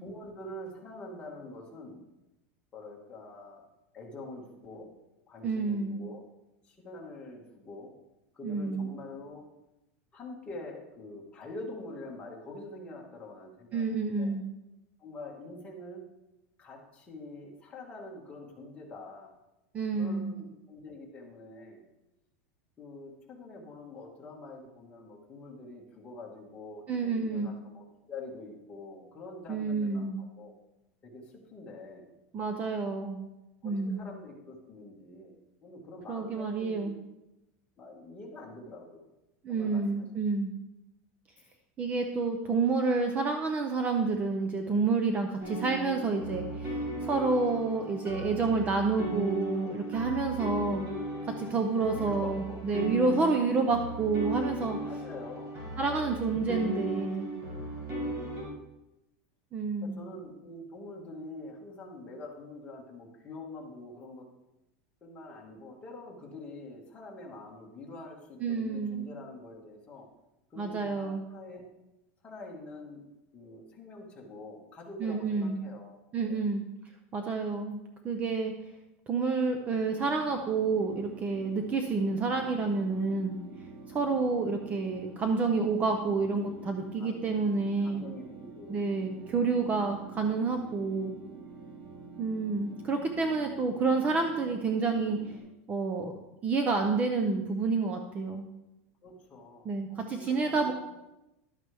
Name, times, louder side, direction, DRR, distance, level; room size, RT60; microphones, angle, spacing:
voice 1, 0.0-2.0 2.7-3.7 3.9-4.9 5.3-6.3 6.6-7.9 8.3-9.4 10.1-14.4 15.0-16.0 16.6-19.3 19.9-21.8 22.8-30.5 31.0-32.1 32.7-32.9 33.6-35.3 35.6-36.9 37.8-39.0 39.5-40.2 50.5-50.7 51.9-53.7 54.9-56.0 59.8-64.3 65.0-70.1 70.5-71.6 72.2-73.1 73.3-76.0 76.3-76.5 87.0-87.4 87.8-88.8 89.0-89.3 99.0-100.7, left 2 dB, 15° left, -2 dB, 1.8 m, -45 dB
voice 2, 5.4-6.0 8.4-8.9 13.7-14.5 19.7-20.4 26.9-27.5 29.5-30.2 32.3-33.3 33.6-34.0 36.1-37.0 39.4-40.5 41.8-46.7 47.0-50.9 51.4-54.8 55.8-57.3 59.5-60.0 68.4-69.1 70.6-71.2 75.0-75.6 76.1-76.6 77.1-78.5 79.1-83.4 83.9-88.1 88.7-91.2 92.2-95.2 95.7-98.5 99.6-100.7, right 4 dB, 20° right, 4 dB, 0.6 m, -29 dB
Piano and effects track loop, 45.4-58.4, right 1 dB, 40° right, 4.0 m, -36 dB
sound 1, 79.6-95.4, right 4 dB, 65° right, 2.5 m, -47 dB
11.5 x 8.5 x 3.5 m, 0.95 s
supercardioid pair, 165°, 7 cm